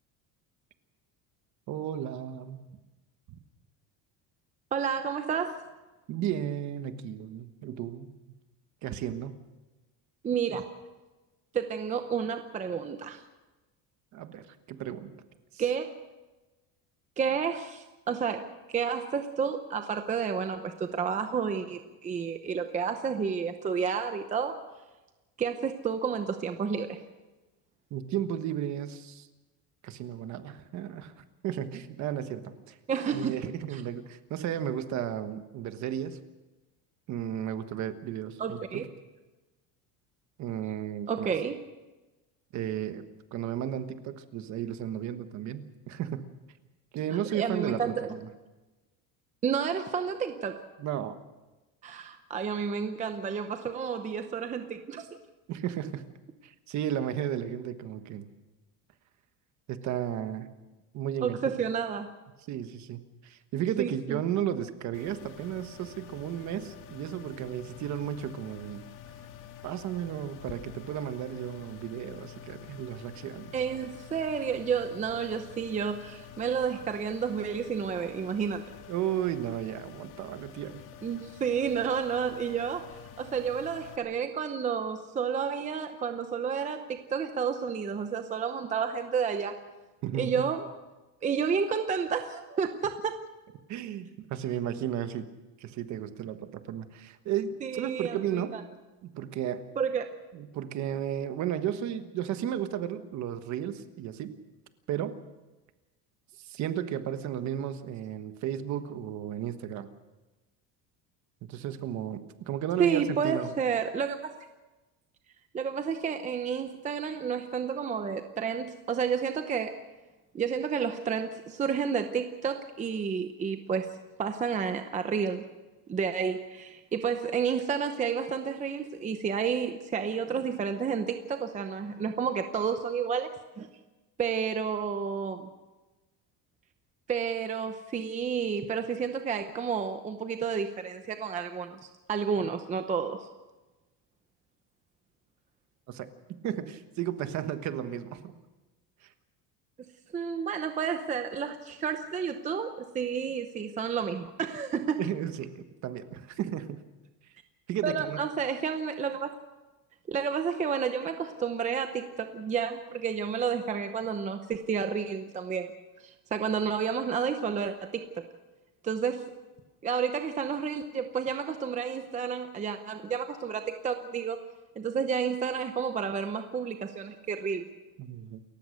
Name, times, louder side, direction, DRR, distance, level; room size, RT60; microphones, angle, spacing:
voice 1, 1.7-2.7 3.3-3.4 6.1-8.2 8.8-9.4 14.1-15.1 15.5-15.6 27.9-29.3 29.8-32.8 33.1-36.2 37.1-38.9 40.4-41.3 42.5-46.3 46.9-48.3 50.8-51.2 55.5-56.1 56.4-58.2 59.7-60.5 60.9-61.4 62.5-68.8 69.6-73.6 78.9-80.9 90.0-90.5 93.7-95.3 95.6-98.6 99.0-99.7 100.3-104.3 104.9-105.2 106.4-109.9 111.4-113.5 145.9-146.1 146.4-148.3 149.0-149.1 155.0-156.8 157.7-158.2 178.0-178.4, right 10 dB, 40° right, 10 dB, 1.3 m, -34 dB
voice 2, 4.7-5.6 10.2-10.7 11.5-13.2 15.6-15.9 17.2-18.5 18.7-24.6 25.4-27.0 32.9-33.4 33.7-33.8 38.4-38.8 41.1-41.6 47.3-48.1 49.4-50.7 51.8-55.1 61.2-62.1 63.8-64.2 73.5-78.6 81.0-82.9 83.2-89.5 90.2-90.7 91.2-93.1 97.6-98.6 99.8-100.1 112.8-114.3 115.5-119.7 120.3-125.5 125.9-133.7 134.2-135.5 137.1-143.3 150.1-155.0 157.8-159.3 160.1-165.7 166.0-168.2 168.8-169.3 169.8-174.4 174.8-177.7, right 6 dB, 20° right, 7 dB, 0.8 m, -31 dB
sound 1, 64.9-84.0, left 9 dB, 50° left, 2.2 m, -48 dB
28.5 x 15.0 x 6.5 m, 1.1 s
cardioid pair, 180°, 42 cm